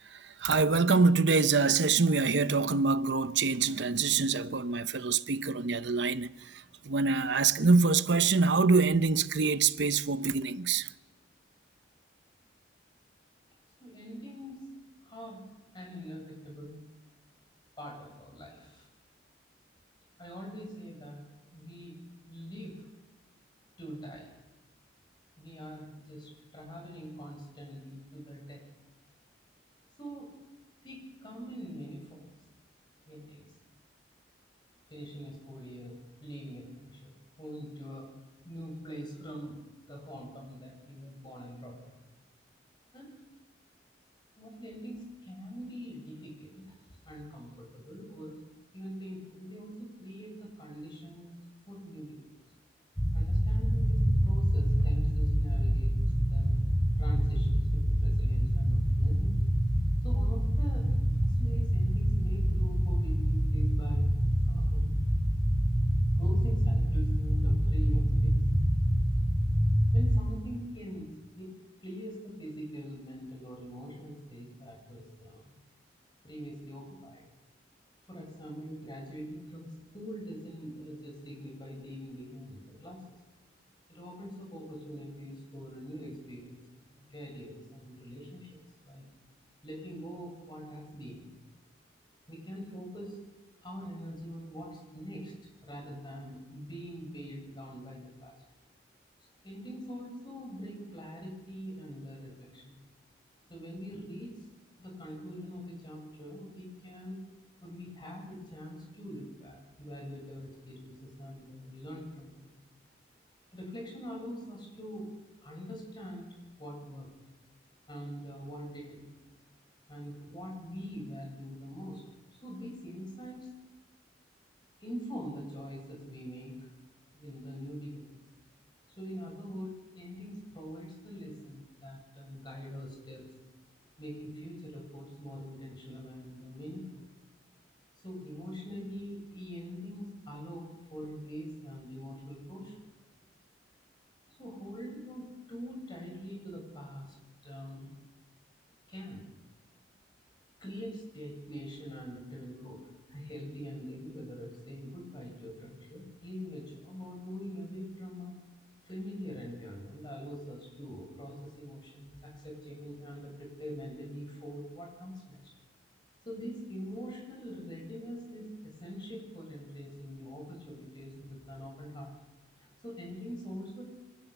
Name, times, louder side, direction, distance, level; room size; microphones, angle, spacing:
voice 1, 0.0-10.9, right 4 dB, 70° right, 0.8 m, -25 dB
voice 2, 13.8-14.6 15.0-16.8 17.8-18.9 20.2-21.2 21.5-21.9 22.3-22.8 23.8-24.3 25.4-28.6 30.0-30.3 30.8-32.3 33.0-33.5 34.9-38.1 38.4-39.6 39.9-41.9 42.9-43.1 44.4-48.4 48.7-51.4 51.7-52.4 53.1-55.9 56.3-59.4 60.0-61.0 61.2-64.1 64.4-64.9 66.1-68.4 69.9-75.5 76.2-77.2 78.1-83.1 83.9-86.8 87.1-88.6 88.8-89.0 89.6-91.3 92.3-93.2 93.6-98.3 99.4-102.8 103.5-104.4 104.8-107.3 107.6-112.5 113.5-115.1 115.4-116.3 116.6-117.1 117.9-119.1 119.9-122.0 122.3-123.5 124.8-126.6 127.1-128.2 129.0-133.2 134.0-137.1 138.0-142.7 144.3-147.1 147.4-147.9 148.9-149.3 150.6-158.3 158.8-165.4 166.2-172.1 172.6-173.8, equal, 25° left, 7.8 m, -44 dB
sound 1, 53.0-70.2, equal, 10° left, 4.2 m, -26 dB
25.5 x 18.5 x 7.2 m
head